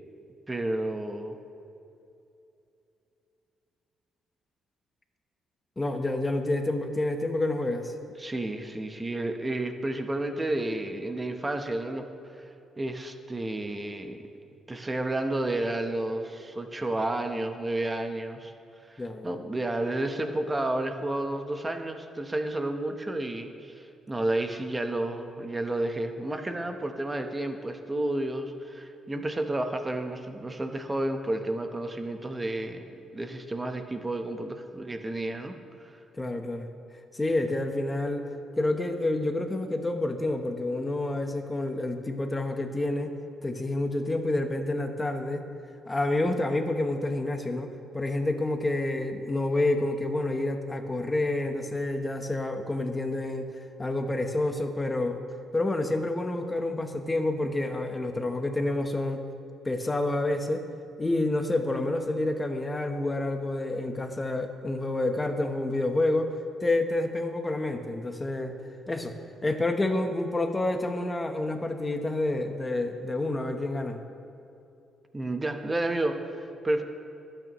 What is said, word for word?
pero No, ya, ya no tienes tiempo, tienes tiempo que no juegas. sí, sí, sí, eh, eh, principalmente de, de infancia, ¿no? Lo- Este, te estoy hablando de a los ocho años, nueve años, Ya. ¿no? Ya, desde esa época habré jugado unos dos años, tres años a lo mucho y no, de ahí sí ya lo, ya lo dejé. Más que nada por tema de tiempo, estudios. Yo empecé a trabajar también bastante, bastante joven por el tema de conocimientos de, de sistemas de equipo de cómputo que tenía, ¿no? Claro, claro. Sí, es que al final creo que eh, yo creo que es más que todo por tiempo, porque uno a veces con el tipo de trabajo que tiene te exige mucho tiempo y de repente en la tarde, a mí me gusta, a mí porque me gusta el gimnasio, ¿no? Pero hay gente como que no ve, como que bueno, ir a, a correr, entonces ya se va convirtiendo en algo perezoso, pero, pero bueno, siempre es bueno buscar un pasatiempo porque ah, en los trabajos que tenemos son pesados a veces. Y no sé, por lo menos salir a caminar, jugar algo de- en casa, un juego de cartas, un videojuego, te, te despeja un poco la mente. Entonces, eso. Espero que algún- pronto echamos una- unas partiditas de, de, de uno, a ver quién gana. Mm, Ya, dale amigo.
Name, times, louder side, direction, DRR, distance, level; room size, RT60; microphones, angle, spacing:
voice 1, 0.5-1.4 8.2-12.0 12.4-12.5 12.8-14.2 14.7-18.5 18.8-36.0 75.1-76.8, right 1 dB, 20° right, 5 dB, 0.9 m, -31 dB
voice 2, 5.8-7.9 19.0-19.4 36.1-36.7 37.1-38.3 38.5-43.1 43.4-45.4 45.9-53.5 53.8-55.2 55.5-59.2 59.6-60.7 61.0-66.3 66.6-68.5 68.9-69.1 69.4-74.0, left 2 dB, 20° left, 6 dB, 1.0 m, -28 dB
23.0 x 9.0 x 3.0 m, 2.7 s
cardioid pair, 90°, 0 cm